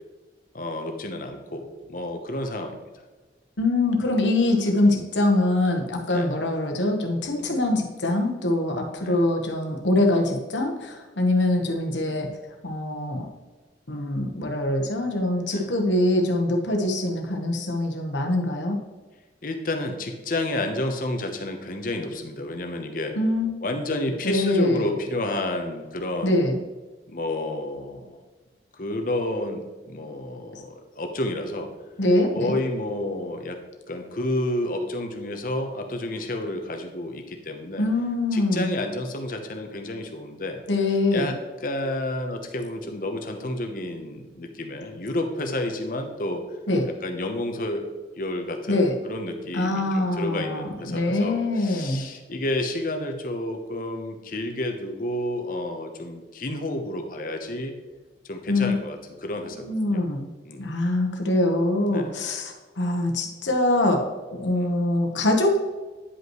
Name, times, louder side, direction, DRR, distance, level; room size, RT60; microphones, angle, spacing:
voice 1, 0.5-2.8 6.1-6.3 7.4-7.6 9.0-9.2 12.1-12.2 15.5-15.7 19.4-23.1 23.6-26.4 27.1-28.2 28.8-31.7 32.3-33.6 33.9-37.9 38.3-40.6 41.1-46.4 46.8-47.8 48.2-57.7 58.3-60.1 60.4-60.6 61.9-62.1 64.6-64.7, left 1 dB, 50° left, 5 dB, 0.9 m, -30 dB
voice 2, 3.6-12.3 12.6-13.3 13.9-18.8 23.1-23.5 24.2-24.9 26.2-26.6 32.0-32.5 37.8-38.7 40.7-41.3 46.7-46.8 48.7-49.0 49.5-52.0 58.5-58.8 59.6-60.3 60.6-65.6, left 2 dB, 85° left, 2 dB, 1.2 m, -23 dB
9.8 x 5.3 x 3.1 m, 1.3 s
head